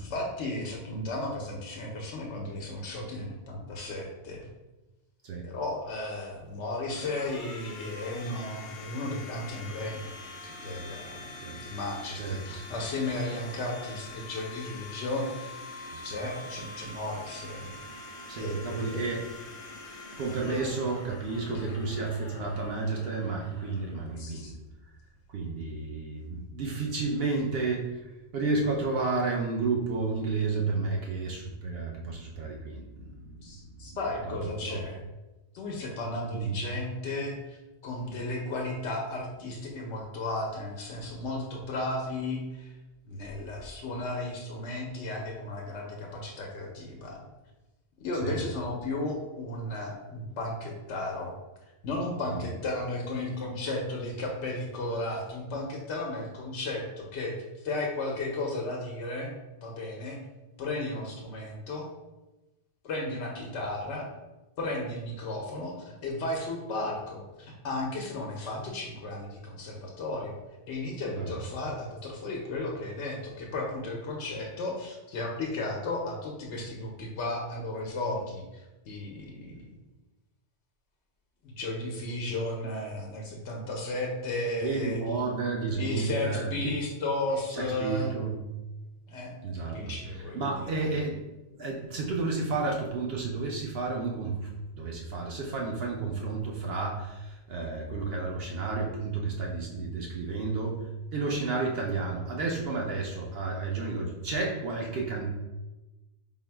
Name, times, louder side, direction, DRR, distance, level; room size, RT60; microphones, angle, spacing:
voice 1, 0.0-4.5 5.4-10.1 10.4-11.3 11.6-15.5 16.0-17.8 18.3-19.2 20.4-20.6 21.5-22.0 24.2-24.5 33.4-35.0 35.5-42.7 43.1-47.2 48.0-51.3 51.8-59.3 59.6-60.2 60.6-61.9 62.8-64.1 64.6-70.4 70.7-79.7 81.4-85.0 85.8-88.1 89.1-89.3 89.7-90.9, left 2 dB, 85° left, 0 dB, 1.0 m, -34 dB
Domestic sounds home sounds, 5.9-24.7, left 2 dB, 55° left, 0.6 m, -45 dB
voice 2, 18.3-19.2 20.2-24.5 25.3-27.9 28.3-32.8 33.3-33.4 34.3-34.4 34.6-34.8 36.3-36.5 48.2-48.4 52.3-52.5 71.1-71.3 84.6-86.7 87.5-88.4 89.4-89.8 90.3-91.2 91.5-94.4 94.8-100.8 101.1-105.3, right 3 dB, 65° right, -1 dB, 0.8 m, -31 dB
3.8 x 2.0 x 4.4 m, 1.1 s
omnidirectional pair, 1.1 m